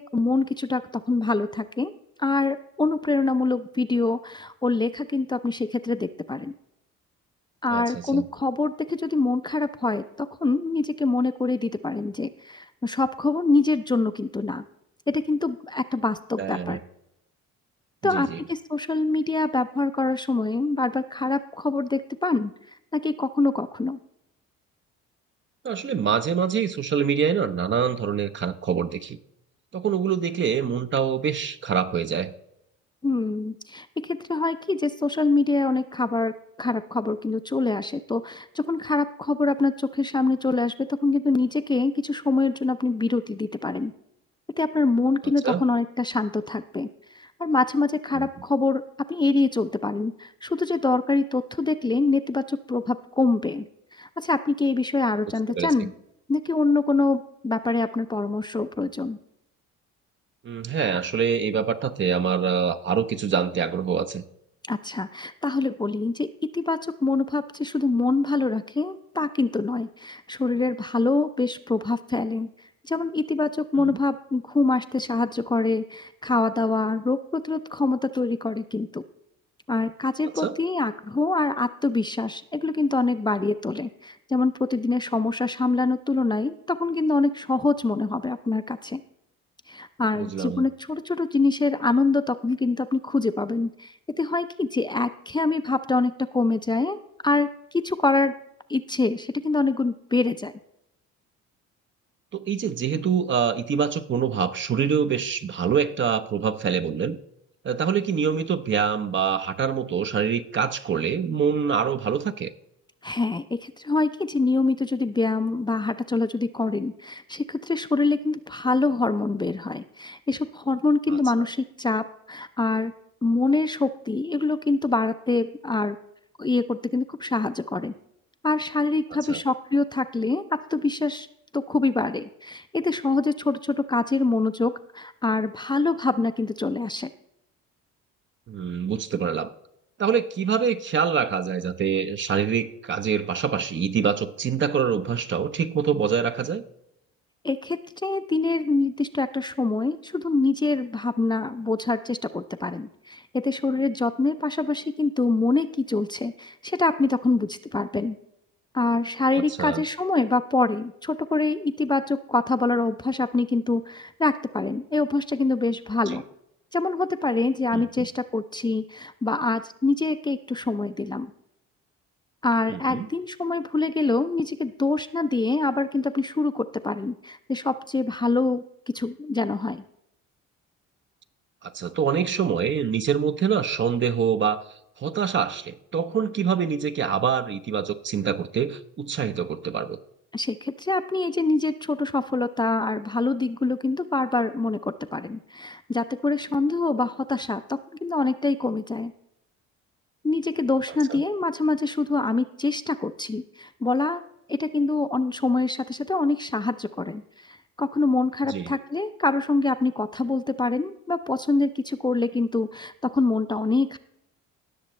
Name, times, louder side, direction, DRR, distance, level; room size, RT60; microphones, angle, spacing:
voice 1, 0.0-1.9 2.2-6.5 7.6-14.6 15.1-16.8 18.0-22.5 22.9-24.0 33.0-36.3 36.6-43.9 44.6-48.8 49.1-53.7 53.9-55.9 56.3-59.2 64.7-72.5 72.9-79.0 79.7-89.0 89.7-97.0 97.2-98.3 98.7-100.5 113.0-122.9 123.2-126.0 126.4-127.9 128.4-131.3 131.5-137.1 147.4-158.1 158.7-166.2 166.7-171.3 172.4-178.6 178.9-179.8 190.3-199.1 200.2-204.2 204.5-214.0, left 3 dB, 15° left, 9 dB, 0.5 m, -25 dB
voice 2, 7.7-8.2 16.4-16.8 18.0-18.4 25.6-29.2 29.7-32.3 45.4-45.6 48.1-48.3 55.5-55.7 60.4-64.2 80.4-80.6 90.2-90.6 102.3-107.2 107.6-112.5 121.1-121.2 129.3-129.4 138.5-139.5 140.0-146.6 159.3-159.8 166.1-166.2 167.7-168.1 172.7-173.1 181.6-184.7 185.0-190.0 201.1-201.2 208.5-208.7, right 7 dB, 40° right, 11 dB, 0.8 m, -25 dB
18.0 x 6.5 x 3.2 m, 0.79 s
supercardioid pair, 70°, 29 cm